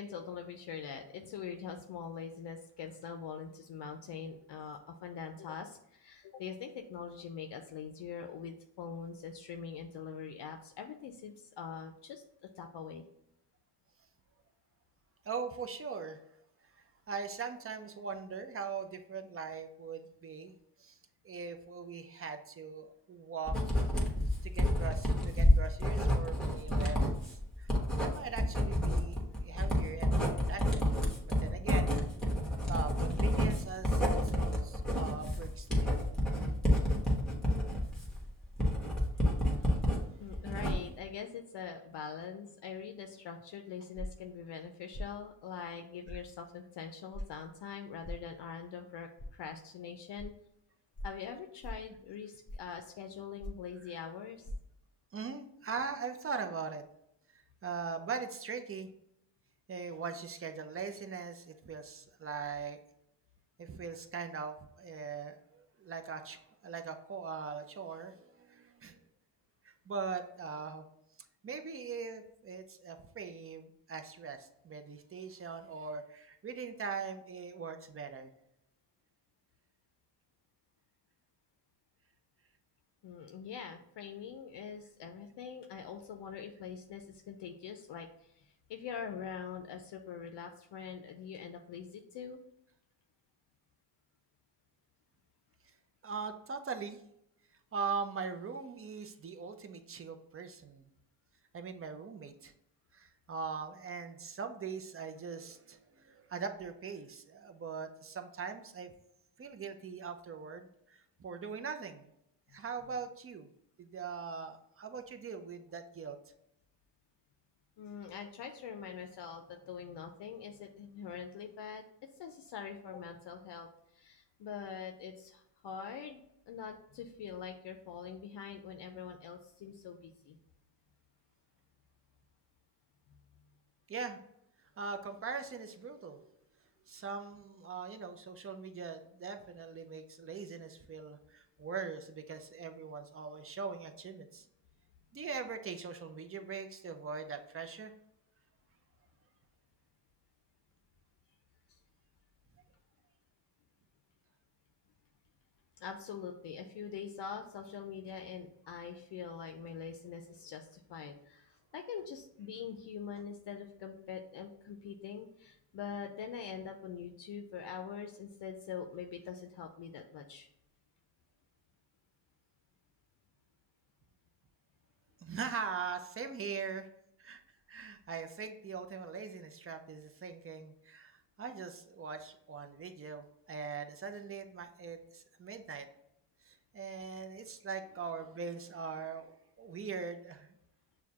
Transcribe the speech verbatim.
can totally picture that. It's weird how small laziness can snowball into the mountain uh, of undone tasks. Do you think technology make us lazier with phones and streaming and delivery apps? Everything seems uh, just a tap away. Oh, for sure. I sometimes wonder how different life would be if we had to walk to get groceries, to get groceries or pay rents. I might actually be happier and more productive. But then again, uh, convenience has its uh, perks too. Mm, right. I guess it's a balance. I read that structured laziness can be beneficial, like giving yourself intentional downtime rather than random procrastination. Have you ever tried res- uh, scheduling lazy hours? Mm-hmm. I, I've thought about it, uh, but it's tricky. Eh, once you schedule laziness, it feels like it feels kind of uh, like a ch- like a co- uh, chore. But uh, maybe if it's a frame as rest, meditation, or reading time, it works better. Mm, yeah, framing is everything. I also wonder if laziness is contagious. Like, if you're around a super relaxed friend, do you end up lazy too? Uh, totally. Uh, my room is the ultimate chill person. I mean, my roommate. Um, and some days I just adapt their pace, uh, but sometimes I feel guilty afterward for doing nothing. How about you? Did, uh, how about you deal with that guilt? Mm, I try to remind myself that doing nothing isn't inherently bad. It's necessary for mental health, but it's hard not to feel like you're falling behind when everyone else seems so busy. Yeah, uh, comparison is brutal. Some, uh, you know, social media definitely makes laziness feel worse because everyone's always showing achievements. Do you ever take social media breaks to avoid that pressure? Absolutely. A few days off social media, and I feel like my laziness is justified. Like I'm just being human instead of compet- um, competing. But then I end up on YouTube for hours instead, so maybe it doesn't help me that much. Haha, same here. I think the ultimate laziness trap is thinking, I just watched one video and suddenly it mi- it's midnight. And it's like our brains are weird.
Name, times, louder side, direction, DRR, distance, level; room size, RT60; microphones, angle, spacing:
voice 1, 0.0-13.0 40.2-50.3 51.0-54.5 83.0-92.4 112.5-112.6 117.8-123.7 123.9-130.4 151.7-151.8 155.8-170.5, left 7 dB, 65° left, 4 dB, 0.6 m, -44 dB
voice 2, 15.2-16.2 16.6-21.0 21.2-23.7 24.4-30.9 31.4-32.0 32.7-36.1 39.5-39.6 39.9-40.0 55.1-56.8 57.3-58.9 59.7-62.8 63.6-69.0 69.6-70.8 71.4-78.3 96.0-97.0 97.7-100.9 101.5-102.5 102.9-108.9 109.4-112.1 112.5-113.5 113.8-116.2 133.9-134.2 134.8-136.2 136.9-144.5 145.1-147.9 175.2-176.9 177.2-177.4 177.7-185.9 186.4-190.5, right 5 dB, 30° right, 8 dB, 0.5 m, -41 dB
Writing, 23.5-40.0 40.3-41.0, equal, ahead, 1.3 m, -29 dB
sound 1, 43.9-44.3 44.9-45.1 46.1-46.2 47.1-47.3 48.0-48.3 49.2-49.3 50.2-50.3 50.9-51.2 51.6-51.9 52.5-52.7 53.4-53.7 54.4-54.6, left 1 dB, 25° left, 0.8 m, -41 dB
6.3 x 2.3 x 2.9 m, 0.77 s
cardioid pair, 85°, 45 cm